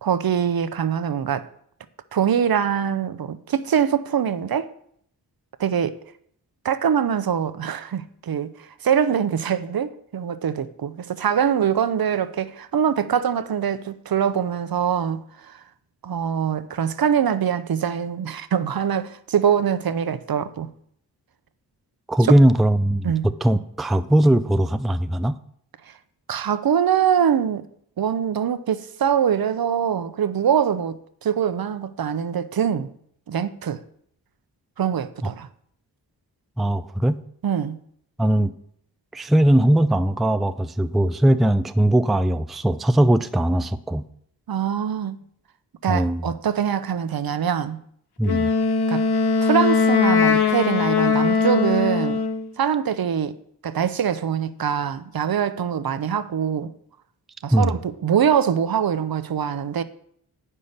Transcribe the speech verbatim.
거기 가면은 뭔가 동일한 뭐 키친 소품인데 되게 깔끔하면서 이렇게 세련된 디자인들 이런 것들도 있고, 그래서 작은 물건들 이렇게 한번 백화점 같은 데 쭉 둘러보면서 어, 그런 스칸디나비안 디자인 이런 거 하나 집어오는 재미가 있더라고. 거기는 쇼, 그럼 음. 보통 가구를 보러 가- 많이 가나? 가구는 원 너무 비싸고 이래서, 그리고 무거워서 뭐 들고 올 만한 것도 아닌데 등, 램프 그런 거 아, 예쁘더라. 아, 그래? 응. 나는 스웨덴 한 번도 안 가봐가지고 스웨덴 정보가 아예 없어. 찾아보지도 않았었고. 아, 그러니까 어, 어떻게 생각하면 되냐면, 음, 그러니까 프랑스나 뭐 이태리나 이런 남쪽은 사람들이 그러니까 날씨가 좋으니까 야외 활동도 많이 하고, 그러니까 서로 음, 모- 모여서 뭐 하고 이런 걸 좋아하는데,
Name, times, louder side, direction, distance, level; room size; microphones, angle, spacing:
voice 1, 0.0-1.5 2.1-4.7 5.6-6.0 6.6-8.5 8.8-15.6 16.0-20.7 22.3-22.4 23.0-23.3 26.3-27.6 28.0-32.9 33.3-33.8 34.8-35.5 37.4-37.8 44.5-45.2 45.8-47.8 48.9-49.0 49.4-52.2 52.6-53.3 53.6-56.7 57.4-59.8, right 8 dB, 60° right, 0.7 m, -23 dB
voice 2, 22.1-25.4 36.6-37.2 38.2-38.5 39.1-44.1 45.9-46.3 48.2-48.5 57.5-57.7, right 1 dB, ahead, 0.4 m, -19 dB
Wind instrument woodwind instrument, 48.3-52.5, left 5 dB, 75° left, 1.0 m, -20 dB
8.5 x 5.5 x 6.5 m
cardioid pair, 55°, 40 cm